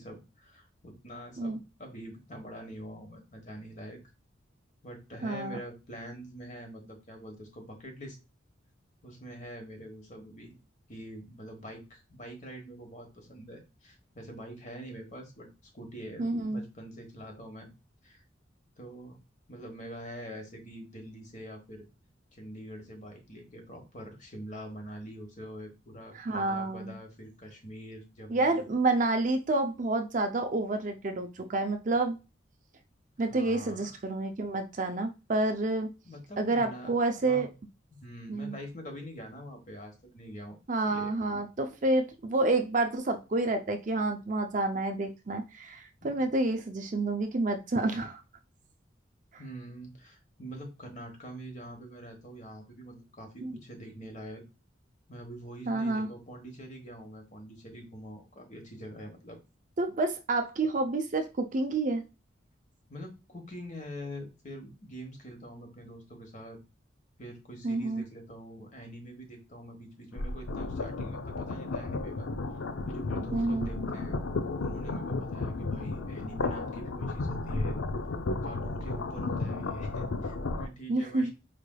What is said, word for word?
सब उतना सब हम्म। अभी इतना बड़ा नहीं हुआ हूँ मैं इतना जाने लायक। बट है हाँ। मेरा प्लान्स में है, मतलब क्या बोलते हैं उसको, बकेट लिस्ट उसमें है मेरे वो सब भी। कि मतलब बाइक बाइक राइड मेरे को बहुत पसंद है। वैसे बाइक है नहीं मेरे पास, बट स्कूटी है, हम्म। बचपन से चलाता हूँ मैं। तो मतलब मेरा है ऐसे कि दिल्ली से या फिर चंडीगढ़ से बाइक लेके प्रॉपर शिमला मनाली होते हुए पूरा लद्दाख हाँ वद्दाख फिर कश्मीर यार, जम्मू। मनाली तो अब बहुत ज्यादा ओवर रेटेड हो चुका है। मतलब मैं तो यही हाँ, सजेस्ट करूंगी कि मत जाना। पर मतलब अगर मना आपको ऐसे, वहाँ, हम्म, मैं हम्म, लाइफ में कभी नहीं गया ना वहाँ पे, आज तक नहीं गया हूँ हाँ इसलिए। हाँ, तो फिर वो एक बार तो सबको ही रहता है कि हाँ वहां जाना है, देखना है। पर मैं तो यही सजेशन दूंगी कि मत जाना। हम्म, मतलब कर्नाटका में जहाँ पे मैं रहता हूँ यहाँ पे भी मतलब काफ़ी कुछ है देखने लायक। मैं अभी वही हाँ नहीं हाँ, देखा हूँ, पौंडीचेरी गया हूँ मैं, पौंडीचेरी घुमा हूँ, काफ़ी अच्छी जगह है मतलब। तो बस आपकी हॉबी सिर्फ कुकिंग ही है? मतलब कुकिंग है, फिर गेम्स खेलता हूँ मैं अपने दोस्तों के साथ, फिर कोई सीरीज हम्म। देख लेता हूँ, एनीमे भी देखता हूँ मैं बीच बीच में। मेरे को इतना स्टार्टिंग में इतना पता नहीं था एनीमे का। फिर जो मेरे दोस्त लोग हम्म। देखते हैं उन्होंने मेरे को बताया कि भाई एनीमे नाम की भी कोई चीज़ होती है, कार्टून के ऊपर होता है ये। मैं ठीक है भाई।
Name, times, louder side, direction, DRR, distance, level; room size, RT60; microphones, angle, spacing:
voice 1, 0.0-4.0 4.8-8.2 9.0-10.5 10.9-15.5 15.7-17.7 18.0-18.2 18.8-19.2 19.5-21.8 22.3-28.6 33.2-33.9 36.0-36.9 37.2-37.5 37.9-40.6 40.9-41.1 46.0-46.1 49.4-54.4 55.1-59.4 62.9-66.6 67.2-72.3 72.9-74.2 74.6-77.8 78.4-81.3, equal, 40° left, 3 dB, 1.2 m, -45 dB
voice 2, 5.2-5.6 16.2-16.6 26.1-26.9 28.3-32.2 33.2-35.9 36.4-37.5 38.3-38.6 40.7-48.2 53.4-53.6 55.7-56.1 59.8-62.0 67.6-68.0 73.3-73.7 80.9-81.3, right 2 dB, 40° right, 6 dB, 0.5 m, -29 dB
sound 1, 70.1-80.7, left 3 dB, 80° left, 0.5 m, -33 dB
4.9 x 3.2 x 2.2 m, 0.28 s
head